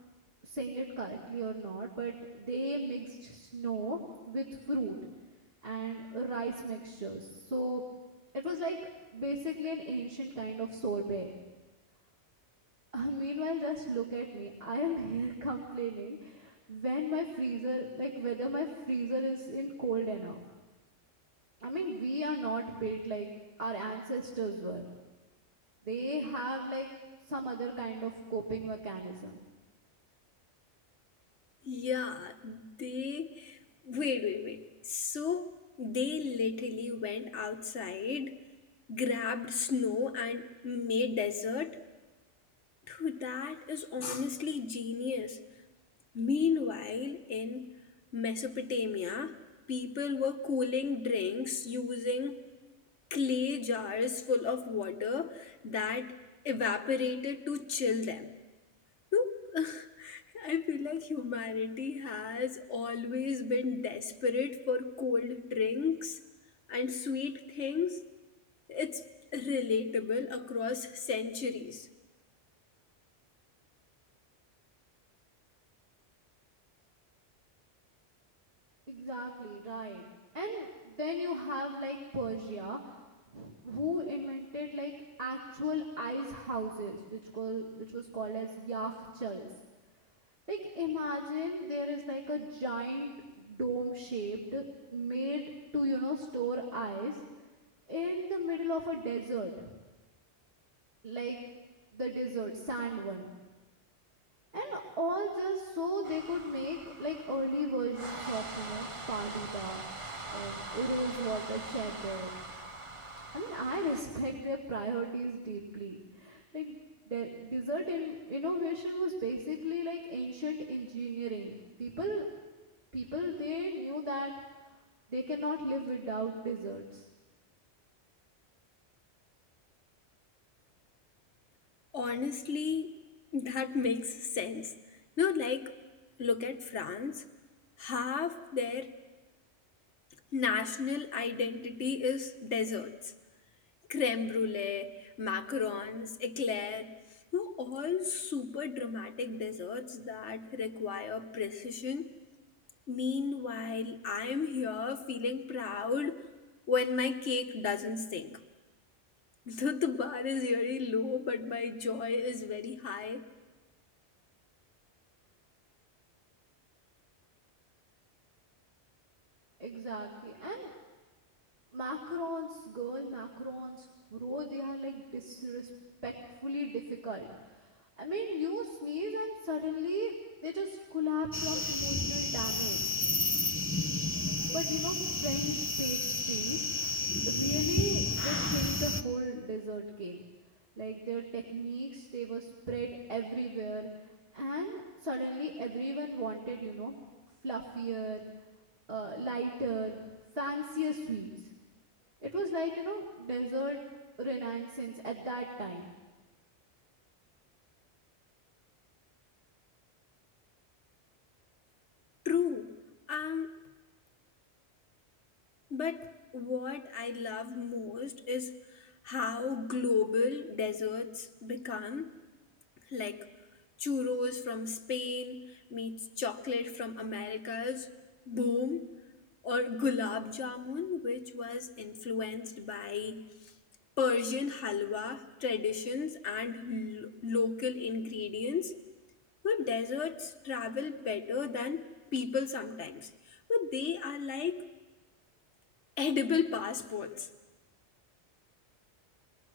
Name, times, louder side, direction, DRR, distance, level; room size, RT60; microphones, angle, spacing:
voice 1, 0.4-4.0 4.3-5.0 5.6-7.8 8.3-8.8 9.1-11.3 12.9-20.4 21.6-23.3 23.6-24.8 25.8-26.9 27.3-29.4 78.9-80.0 80.3-83.0 83.3-84.9 85.2-89.5 90.5-93.1 93.4-94.6 94.9-97.2 97.9-99.5 101.0-101.4 101.9-103.3 104.5-112.3 113.3-116.8 117.1-122.3 122.9-124.3 125.1-127.1 169.6-170.7 171.7-173.9 174.1-175.7 176.0-176.1 176.4-177.7 178.0-180.1 180.4-182.9 184.5-186.6 187.3-190.2 190.8-193.9 194.3-198.2 198.9-200.1 200.3-201.5 202.2-203.8 204.2-205.9, right 1 dB, 55° right, -3 dB, 2.7 m, -35 dB
voice 2, 31.6-33.6 33.8-35.5 35.8-38.4 38.9-41.8 42.9-45.4 46.1-47.7 48.1-49.4 49.7-52.4 53.1-56.1 56.4-58.3 59.1-66.2 66.7-68.0 68.7-69.0 69.3-71.9 131.9-132.9 133.3-134.7 135.2-135.7 136.2-137.2 137.8-139.0 140.3-143.1 143.9-146.9 147.3-152.1 152.9-156.3 156.7-158.4 159.5-163.2 212.2-212.7 213.1-213.5 215.7-216.1 216.3-222.1 222.9-223.2 223.8-227.9 228.3-228.9 229.4-233.2 234.0-238.7 239.4-241.8 242.1-244.6 246.0-247.3, left 5 dB, 75° left, 8 dB, 1.5 m, -33 dB
sound 1, 106.0-114.0, right 2 dB, 30° right, 1.2 m, -43 dB
sound 2, 181.3-189.0, left 3 dB, 15° left, 0.7 m, -31 dB
28.0 x 21.5 x 6.2 m, 1.2 s
omnidirectional pair, 1.2 m